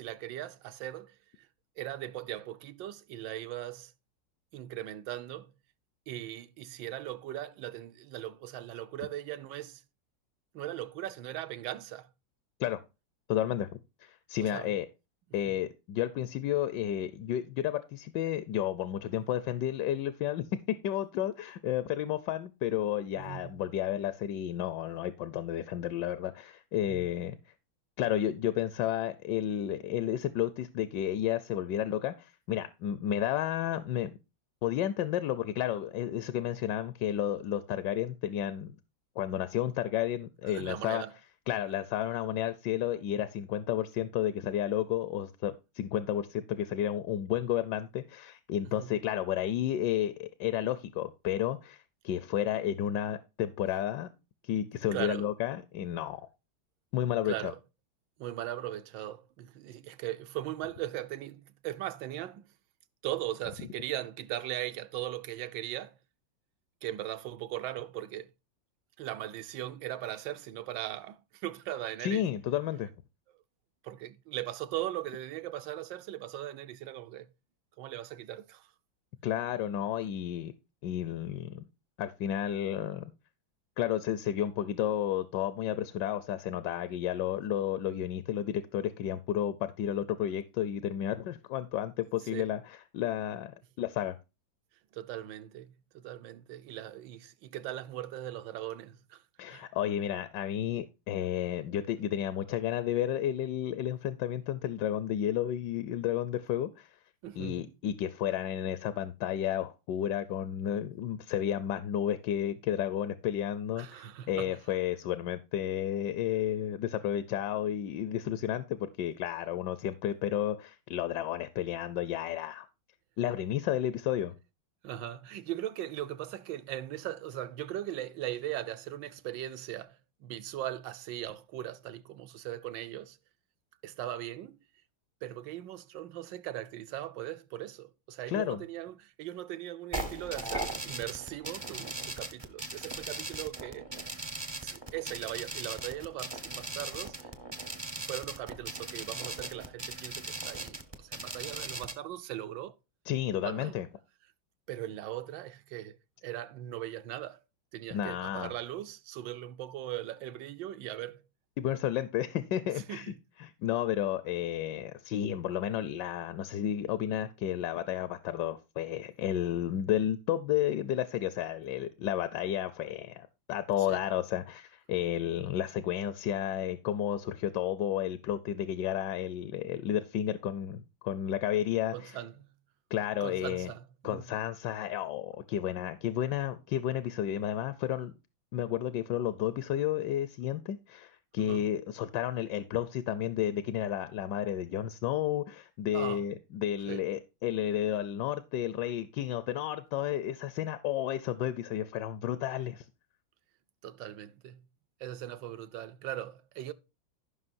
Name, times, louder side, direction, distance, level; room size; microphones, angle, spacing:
voice 1, 0.0-1.5 1.8-3.9 4.5-5.5 6.1-9.8 10.5-12.1 14.4-14.7 15.5-15.6 23.2-23.6 26.9-27.1 40.4-41.1 48.8-48.9 54.9-55.3 57.2-57.6 58.2-62.5 63.0-66.0 66.8-68.3 69.0-72.2 73.8-77.3 77.8-78.7 92.3-92.5 94.9-99.7 101.5-101.6 107.2-107.6 113.7-114.5 124.8-133.2 133.8-134.6 135.2-143.9 144.6-147.3 148.0-152.8 153.4-153.8 154.7-157.4 157.7-161.2 162.7-163.1 173.9-174.0 181.9-182.5 183.2-184.2 191.4-191.6 195.9-196.2 196.9-197.0 203.8-204.6 205.0-206.7, right 13 dB, 75° right, 1.2 m, -39 dB
voice 2, 13.3-13.7 14.0-14.9 15.3-27.5 28.0-34.2 34.6-38.8 39.2-41.0 41.5-54.1 54.4-56.3 56.9-57.5 72.0-72.9 79.2-80.5 80.8-81.6 82.0-83.1 83.8-94.2 99.4-107.0 107.4-122.7 123.2-124.3 138.3-138.6 153.1-153.9 157.9-158.5 161.6-182.2 182.9-183.7 184.0-188.1 188.5-202.9, left 11 dB, 75° left, 1.1 m, -32 dB
sound 1, 139.9-151.9, right 2 dB, 35° right, 0.4 m, -39 dB
15.5 x 5.7 x 2.5 m
omnidirectional pair, 2.1 m